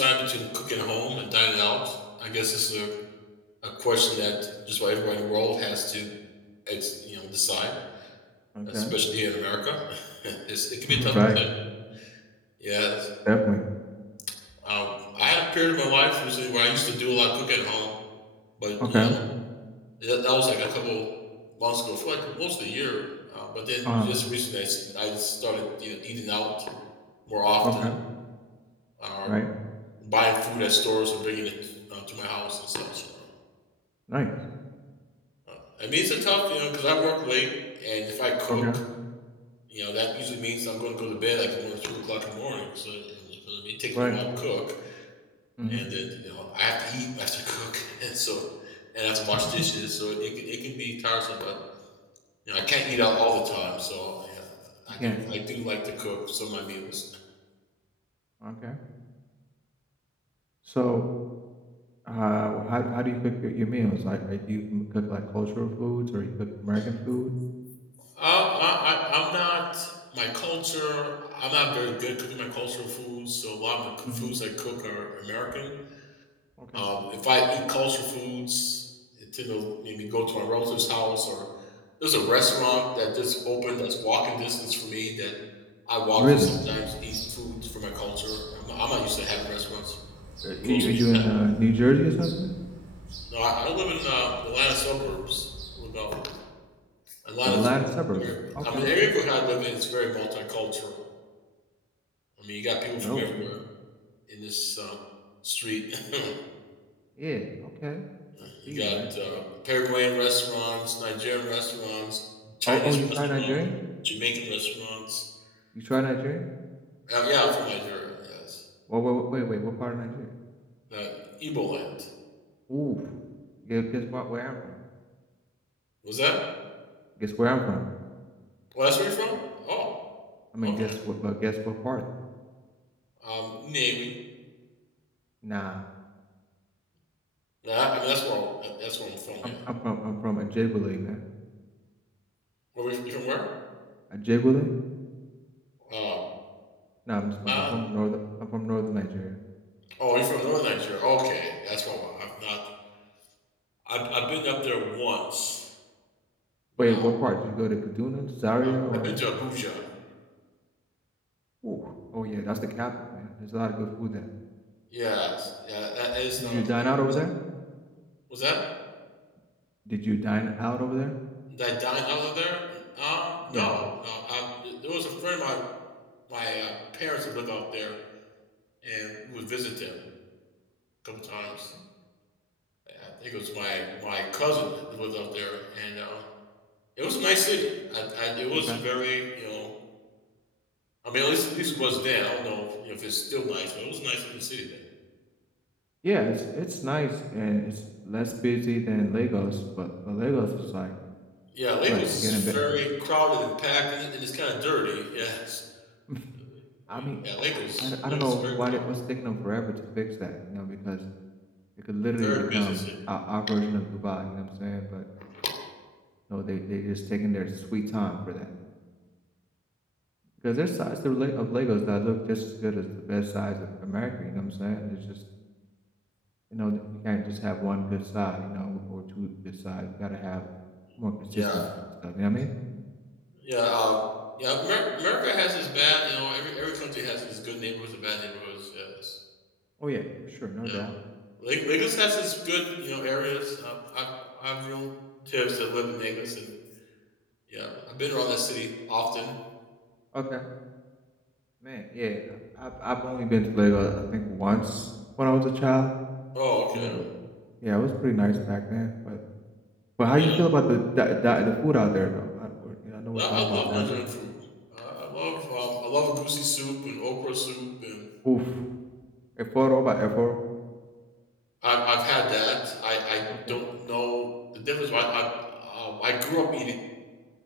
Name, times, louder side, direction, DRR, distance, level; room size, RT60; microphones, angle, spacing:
voice 1, 0.0-2.9 3.6-4.3 4.7-6.1 6.7-8.2 8.7-11.5 11.9-12.2 12.6-13.1 14.6-18.0 18.6-19.2 20.0-21.1 21.6-23.0 23.3-26.5 27.3-27.9 29.0-29.3 30.0-33.3 35.5-38.6 39.7-45.1 45.7-51.5 52.5-54.6 54.9-57.0 66.7-66.9 68.2-76.0 76.7-78.8 79.2-81.7 82.0-85.3 85.9-90.0 90.6-91.2 93.3-95.5 95.8-96.4 97.2-97.7 98.1-101.0 102.4-103.6 104.3-105.0 105.4-106.3 108.4-113.6 114.0-115.2 117.1-118.6 120.9-121.1 121.4-122.1 126.0-126.4 128.7-129.9 130.6-130.9 133.2-134.1 137.6-139.6 142.8-143.5 145.8-146.2 147.4-147.7 150.0-152.6 153.9-155.7 156.8-157.1 158.6-159.8 164.9-167.1 168.3-168.6 171.5-175.6 176.3-177.9 178.8-180.0 181.0-181.7 182.9-186.2 187.0-189.7 191.0-194.8 201.5-205.6 206.9-208.8 212.2-213.0 231.3-231.8 233.4-234.0 234.4-239.2 240.6-240.9 241.4-244.9 245.3-246.5 247.5-249.3 256.3-257.0 260.1-260.4 263.1-264.4 264.7-268.0 271.6-274.3 274.5-275.3 275.6-276.7, left 3 dB, 40° left, 4 dB, 3.0 m, -28 dB
voice 2, 8.5-8.9 10.9-11.4 13.3-13.7 18.8-19.2 23.8-24.1 27.6-27.9 29.2-29.5 34.1-34.3 38.5-38.8 43.9-44.2 45.6-45.9 55.0-55.2 58.4-58.8 60.7-61.0 62.1-66.3 66.6-67.3 74.1-74.3 76.6-76.8 86.2-86.5 90.4-92.5 97.5-98.2 98.5-99.1 103.0-103.5 107.2-107.5 107.8-108.0 108.7-109.1 112.7-113.7 115.7-116.5 118.9-120.3 122.7-123.0 123.6-124.8 127.2-127.9 130.5-132.0 135.4-135.8 139.4-141.2 144.1-144.7 147.1-149.4 156.8-159.1 161.6-164.3 166.4-167.3 169.9-171.2 173.5-173.7 181.5-181.9 188.7-188.8 196.0-200.9 201.9-202.5 206.1-206.2 206.9-207.2 207.5-211.0 211.9-212.8 213.1-215.0 216.3-218.5 220.4-225.2 226.5-230.5 231.0-231.6 232.0-232.5 239.8-240.0 240.3-240.9 250.1-250.5 251.6-254.9 255.2-255.9 256.7-257.0 257.6-259.2 260.0-264.0 268.2-268.7 269.4-270.4 273.5-273.6, right 1 dB, 10° right, 2 dB, 1.3 m, -27 dB
sound 1, 86.2-96.0, right 2 dB, 60° right, 5.0 m, -41 dB
17.5 x 12.0 x 6.6 m, 1.4 s
head